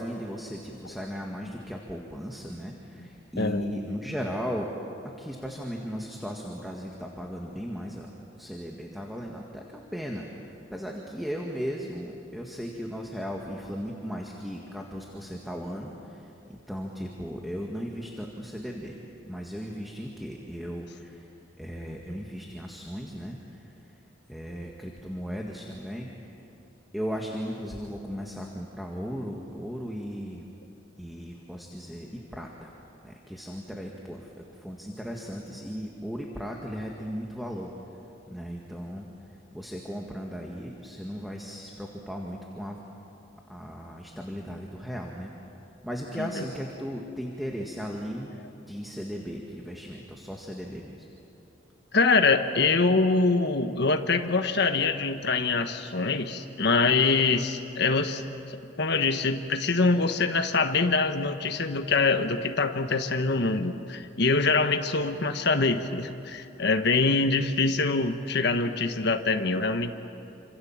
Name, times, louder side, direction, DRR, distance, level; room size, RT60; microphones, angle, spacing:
voice 1, 0.0-4.8 5.0-19.0 19.3-21.3 21.6-24.0 24.3-26.1 26.9-30.5 31.0-32.7 33.0-38.0 38.3-42.8 43.5-45.3 45.8-48.4 48.7-51.1, equal, ahead, -1 dB, 1.9 m, -36 dB
voice 2, 51.9-58.2 58.5-69.9, left 3 dB, 60° left, 7 dB, 1.4 m, -24 dB
28.5 x 26.5 x 7.4 m, 2.8 s
head